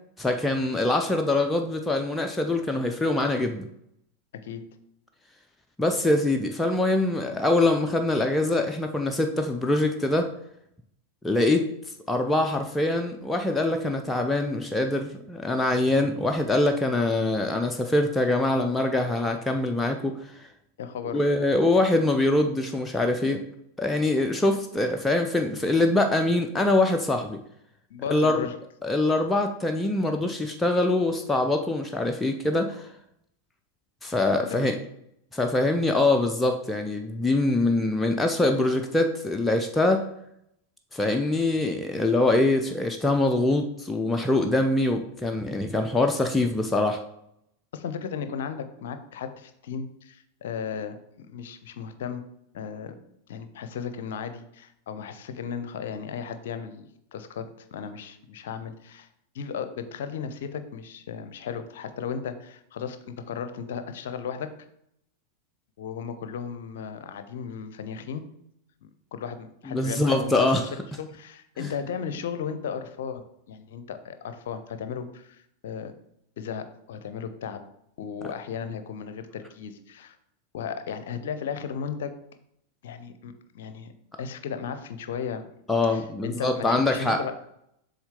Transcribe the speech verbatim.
فكان العشر درجات بتوع المناقشة دول كانوا هيفرقوا معانا جدا. اكيد. بس يا سيدي، فالمهم اول لما خدنا الاجازة احنا كنا ستة في البروجكت ده، لقيت أربعة حرفيا. واحد قال لك أنا تعبان مش قادر أنا عيان، واحد قال لك أنا أنا سافرت يا جماعة لما أرجع هكمل معاكم، يا خبر. و- وواحد ما بيردش ومش عارف ايه. يعني شفت فاهم في في اللي اتبقى مين؟ انا واحد صاحبي. باظ الأر... البروجكت. الاربعه التانيين مرضوش يشتغلوا واستعبطوا ومش عارف ايه كده. ف... فهم ففهمني اه بالظبط. يعني دي من من من اسوأ البروجكتات اللي عشتها. فاهمني اللي هو ايه، عشتها مضغوط ومحروق دمي، وكان يعني كان حوار سخيف بصراحة. اصلا فكره ان يكون عندك معاك حد في التيم آه، مش مش مهتم، آه، يعني محسسك انه عادي، او محسسك ان انت خ- يعني اي حد يعمل تاسكات انا مش مش هعمل. دي بقى بتخلي نفسيتك مش مش حلوه، حتى لو انت خلاص انت قررت انت هتشتغل لوحدك، وهم كلهم آه، قاعدين فنيخين، كل واحد محدش بيعمل حاجه بالظبط غير اه. غير الشغل. انت هتعمل الشغل وانت قرفان، يعني انت قرفان فهتعمله آه، بزهق، وهتعمله بتعب، واحيانا هيكون من غير تركيز، ويعني هتلاقي في الاخر منتج يعني يعني اسف كده معفن شويه. اه انت ما بالظبط عندك لحقتش انت حق.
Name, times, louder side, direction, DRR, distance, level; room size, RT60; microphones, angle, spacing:
voice 1, 0.2-3.7 5.8-10.3 11.2-11.7 12.1-20.5 21.1-23.4 23.8-27.4 28.1-28.5 28.8-32.9 34.0-34.7 35.3-40.1 40.9-47.0 69.7-70.6 71.6-71.7 85.7-87.2, left 2 dB, 10° left, 4 dB, 0.5 m, -24 dB
voice 2, 20.8-21.3 27.9-28.5 34.4-34.7 47.7-52.2 52.5-53.0 53.3-59.1 59.3-64.5 65.8-68.2 68.8-75.9 76.4-77.6 78.0-80.2 80.5-82.1 82.8-83.9 84.2-85.5 85.9-87.3, left 7 dB, 55° left, 10 dB, 0.6 m, -35 dB
7.0 x 3.8 x 3.6 m, 0.76 s
figure-of-eight pair, 90°, 0 cm